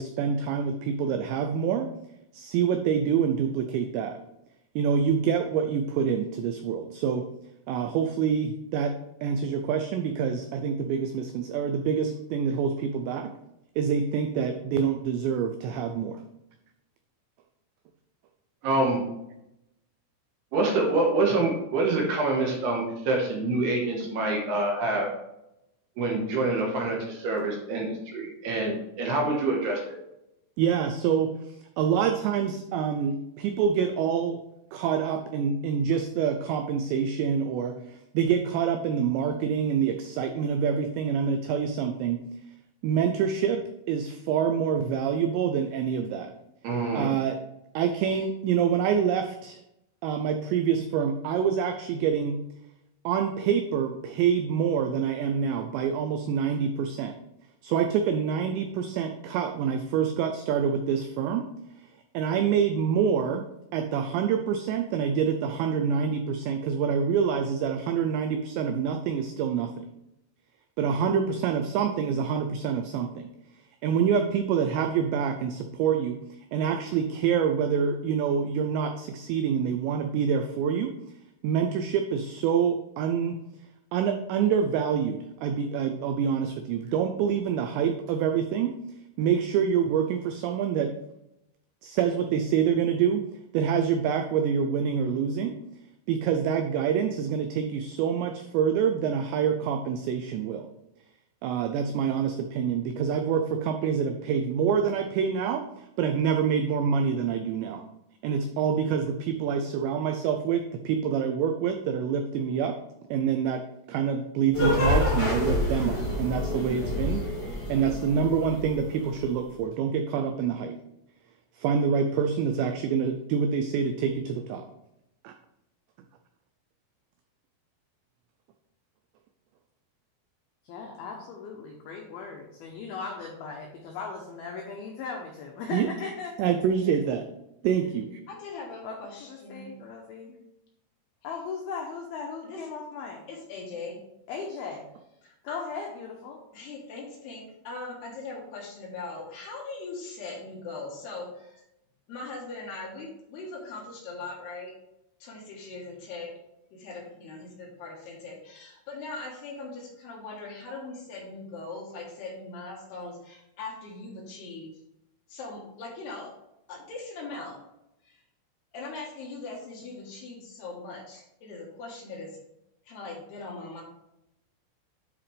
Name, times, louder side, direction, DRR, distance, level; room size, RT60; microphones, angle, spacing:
voice 1, 0.0-1.9 2.3-4.2 4.8-7.3 7.7-9.0 9.2-13.3 13.8-16.2 30.6-31.3 31.8-34.4 34.7-42.2 42.8-46.3 46.9-47.4 47.7-49.6 50.0-52.4 53.1-57.2 57.6-61.5 62.1-63.4 63.7-69.8 70.8-73.3 73.8-76.2 76.5-80.9 81.4-83.4 83.9-88.7 89.2-90.9 91.8-93.2 93.5-95.6 96.1-100.7 101.4-107.8 108.2-112.8 113.1-113.6 113.9-120.7 121.6-124.7 125.2-125.3 135.7-135.9 136.4-137.3 137.6-138.1, right 7 dB, 85° right, 6 dB, 2.5 m, -26 dB
voice 2, 18.6-19.0 20.5-25.1 26.0-30.0 46.6-47.1, right 2 dB, 70° right, -1 dB, 2.8 m, -26 dB
sound 1, 114.5-119.2, left 2 dB, 15° left, 1.0 m, -28 dB
voice 3, 130.6-136.5 137.8-137.9 138.8-140.4 141.2-143.2 144.3-144.8 145.4-146.4, left 5 dB, 85° left, 0 dB, 2.2 m, -38 dB
voice 4, 138.3-139.7 142.4-142.6 143.3-144.0 145.2-145.6 146.5-151.6 152.1-154.7 155.2-156.3 156.7-164.7 165.3-166.3 166.7-167.6 168.0-168.2 168.7-172.4 172.8-173.8, left 3 dB, 65° left, -2 dB, 3.0 m, -40 dB
10.0 x 4.9 x 3.3 m, 0.85 s
omnidirectional pair, 5.7 m